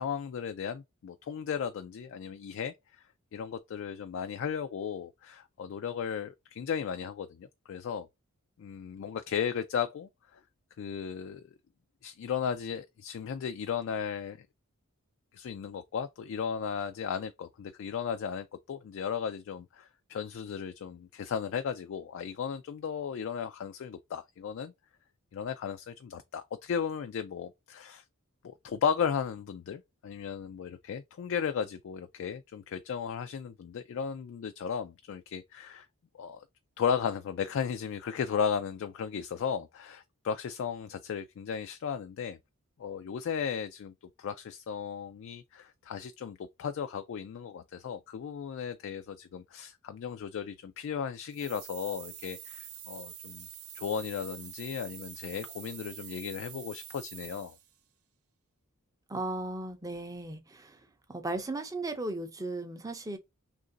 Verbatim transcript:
상황들에 대한 뭐 통제라든지 아니면 이해 이런 것들을 좀 많이 하려고 어 노력을 굉장히 많이 하거든요. 그래서 음 뭔가 계획을 짜고 그 시 일어나지 지금 현재 일어날 수 있는 것과 또 일어나지 않을 것 근데 그 일어나지 않을 것도 인제 여러 가지 좀 변수들을 좀 계산을 해 가지고 '아 이거는 좀 더 일어날 가능성이 높다. 이거는 일어날 가능성이 좀 낮다.' 어떻게 보면 인제 뭐 뭐 도박을 하는 분들 아니면은 뭐 이렇게 통계를 가지고 이렇게 좀 결정을 하시는 분들 이런 분들처럼 좀 이렇게 어 돌아가는 그런 메커니즘이 그렇게 돌아가는 좀 그런 게 있어서 불확실성 자체를 굉장히 싫어하는데 어 요새 지금 또 불확실성이 다시 좀 높아져 가고 있는 것 같아서 그 부분에 대해서 지금 감정 조절이 좀 필요한 시기라서 이렇게 어 좀 조언이라든지 아니면 제 고민들을 좀 얘기를 해 보고 싶어지네요. 아 네. 어 말씀하신 대로 요즘 사실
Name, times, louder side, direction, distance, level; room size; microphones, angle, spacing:
voice 1, 0.0-2.7 3.3-8.1 8.6-10.4 10.8-11.4 12.0-14.5 15.3-24.7 25.3-28.0 28.4-35.9 36.1-36.4 36.8-42.4 42.8-53.5 53.7-57.6, left 7 dB, 60° left, 0.3 m, -35 dB
sound 1, 51.3-57.7, right 11 dB, 65° right, 0.5 m, -46 dB
voice 2, 59.1-60.8 61.1-63.2, right 2 dB, 15° right, 0.5 m, -36 dB
3.0 x 2.5 x 3.7 m
head